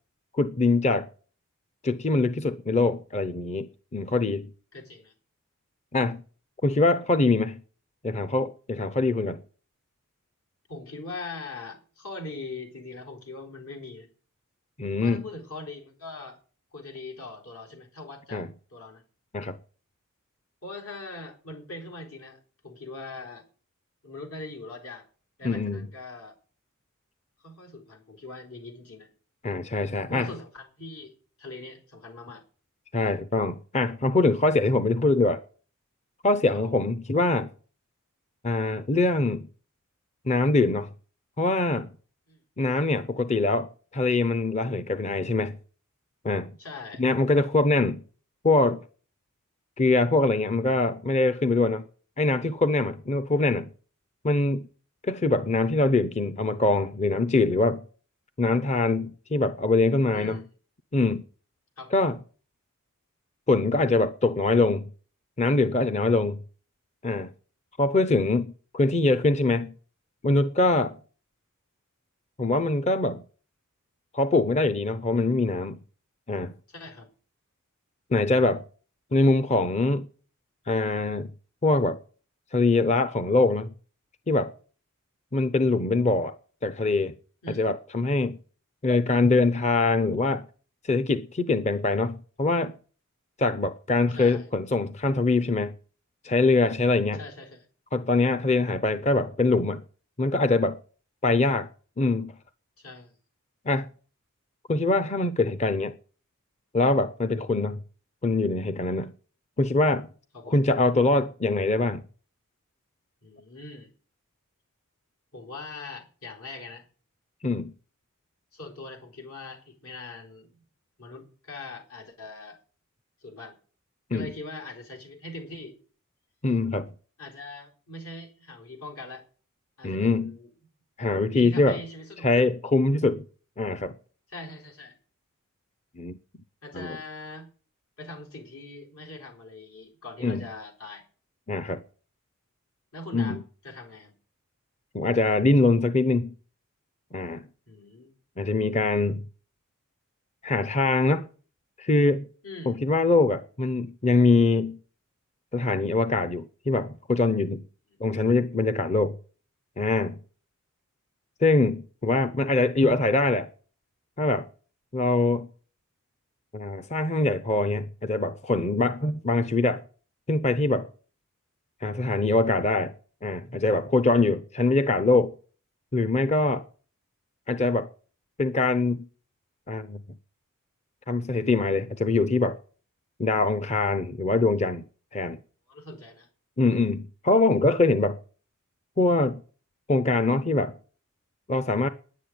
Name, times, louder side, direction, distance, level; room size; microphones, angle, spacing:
voice 1, 0.3-1.1 1.8-4.5 5.9-6.2 6.6-7.6 8.0-9.4 14.8-15.2 18.3-18.5 19.3-19.6 25.4-25.9 29.4-30.3 32.9-35.4 36.2-37.5 38.4-39.5 40.3-40.9 41.4-41.9 42.6-45.6 46.2-46.5 47.0-48.0 48.4-48.8 49.8-51.9 52.2-53.7 54.2-54.7 55.0-57.8 58.4-60.4 60.9-61.2 61.9-62.2 63.5-64.9 65.4-66.4 67.0-67.3 67.8-68.5 68.7-69.7 70.2-71.0 72.4-73.2 74.1-75.8 76.3-76.5 78.1-78.6 79.1-80.1 80.7-81.3 81.6-82.0 82.5-83.7 84.3-84.5 85.3-86.4 86.6-87.1 87.5-88.4 88.8-90.4 90.8-92.7 93.4-95.7 96.2-97.2 97.9-99.8 100.2-100.8 101.2-101.7 102.0-102.3 103.7-103.9 104.7-106.0 106.7-107.8 108.2-109.1 109.6-110.1 110.5-112.0 117.4-117.7 124.1-124.3 126.4-126.9 129.8-130.4 131.0-131.8 132.2-133.2 133.6-133.9 136.0-136.1 136.7-137.0 140.2-140.5 141.5-141.8 143.1-143.4 144.9-146.3 147.1-147.4 148.4-149.2 150.4-151.3 151.8-152.3 152.7-154.8 155.5-157.6 158.0-159.2 159.8-160.2 161.4-163.5 164.2-164.5 164.9-165.5 166.5-169.8 170.3-170.9 171.8-172.9 173.2-175.3 175.9-176.6 177.5-177.9 178.4-179.1 179.7-180.0 181.1-182.6 183.2-184.8 185.1-185.4 186.6-188.2 189.0-189.4 189.9-190.7 191.5-191.9, left 3 dB, 30° left, 0.6 m, -23 dB
voice 2, 4.7-5.1 10.7-14.1 15.0-16.4 16.7-19.0 20.6-23.5 24.0-25.1 25.4-26.4 27.4-29.1 30.1-31.1 31.4-32.4 36.5-36.8 42.3-42.4 46.6-47.0 60.1-60.5 61.8-62.0 76.7-77.1 87.4-87.7 94.2-94.5 97.2-97.7 102.8-103.2 110.3-110.6 113.2-113.9 115.3-116.8 118.5-120.6 121.0-122.6 123.2-123.6 124.1-125.8 127.2-129.3 129.8-130.5 131.3-132.5 134.3-135.0 136.6-137.5 138.0-141.1 142.9-143.4 143.6-144.1 147.7-148.2 152.4-152.8 185.7-186.3, left 2 dB, 80° left, 4.3 m, -41 dB
10.5 x 8.4 x 9.5 m
head